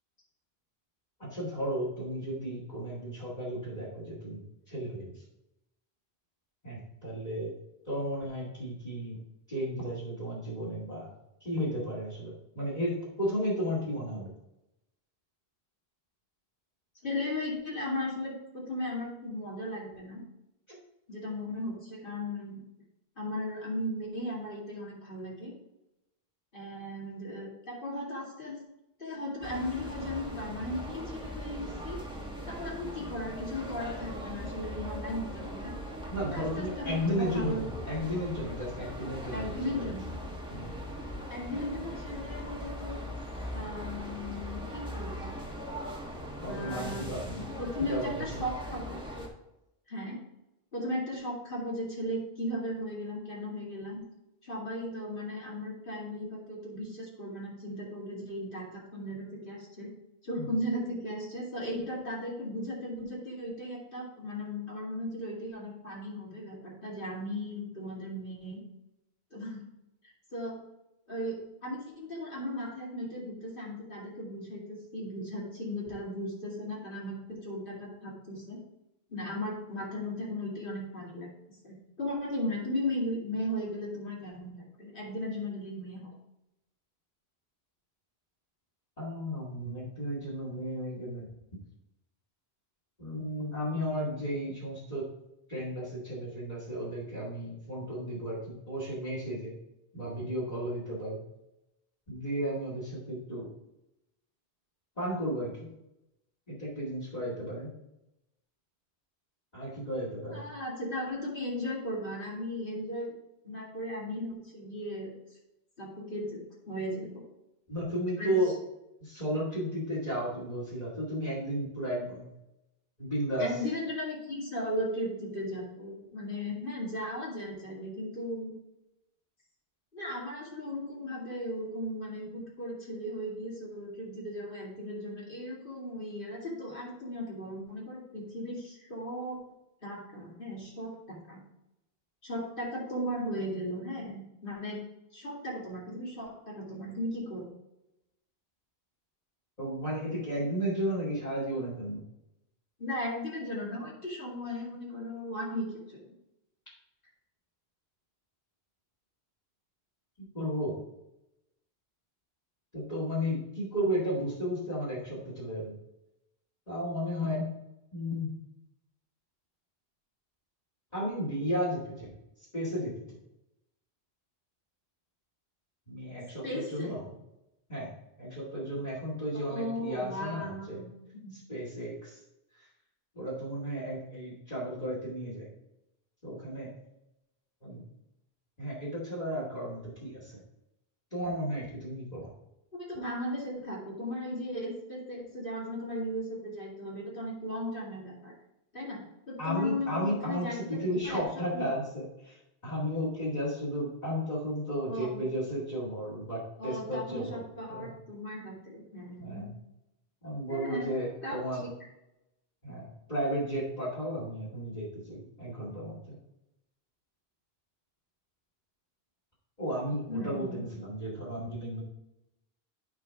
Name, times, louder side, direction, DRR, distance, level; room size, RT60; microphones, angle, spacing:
voice 1, 1.2-5.2 6.6-7.5 7.9-9.2 9.5-11.1 11.4-14.3 20.7-20.8 36.1-39.9 40.5-40.7 46.4-47.5 47.9-48.4 60.4-60.5 89.0-91.3 93.0-95.1 95.5-99.6 99.9-101.2 102.1-103.5 105.0-105.7 106.5-107.7 109.5-110.4 117.7-118.6 119.0-122.3 123.0-123.5 149.6-152.0 160.2-160.8 162.7-165.8 166.7-167.6 167.9-168.4 170.9-172.1 172.5-173.2 175.9-177.2 177.7-177.9 178.2-180.8 181.3-182.2 182.5-182.7 183.1-185.5 186.2-186.7 187.6-187.8 188.6-190.4 191.1-192.3 199.4-207.4 207.7-208.0 209.2-209.6 210.2-211.7 212.6-216.2 219.6-221.8, equal, 40° left, -9 dB, 2.5 m, -34 dB
voice 2, 17.0-20.2 21.1-22.6 23.2-25.5 26.5-28.6 29.0-32.0 32.5-35.7 36.3-37.7 39.3-40.1 41.3-43.0 43.5-45.3 46.5-49.0 49.9-50.2 50.7-54.0 54.4-59.9 60.2-68.6 69.3-69.7 70.3-70.6 71.1-78.6 79.1-81.3 81.6-86.1 110.3-113.1 113.4-115.1 115.8-116.4 116.6-117.3 118.2-118.3 123.4-128.5 129.9-139.4 139.8-141.4 142.2-144.8 145.1-147.5 152.8-156.0 176.4-177.0 179.5-181.3 192.8-198.3 198.7-201.2 201.5-201.7 204.9-205.2 206.6-209.5 210.5-210.9 211.2-211.4 220.1-220.6, left 1 dB, 60° left, -5 dB, 2.7 m, -36 dB
sound 1, 29.4-49.3, equal, 5° right, 1.4 m, -40 dB
9.1 x 5.2 x 3.6 m, 0.89 s
omnidirectional pair, 1.1 m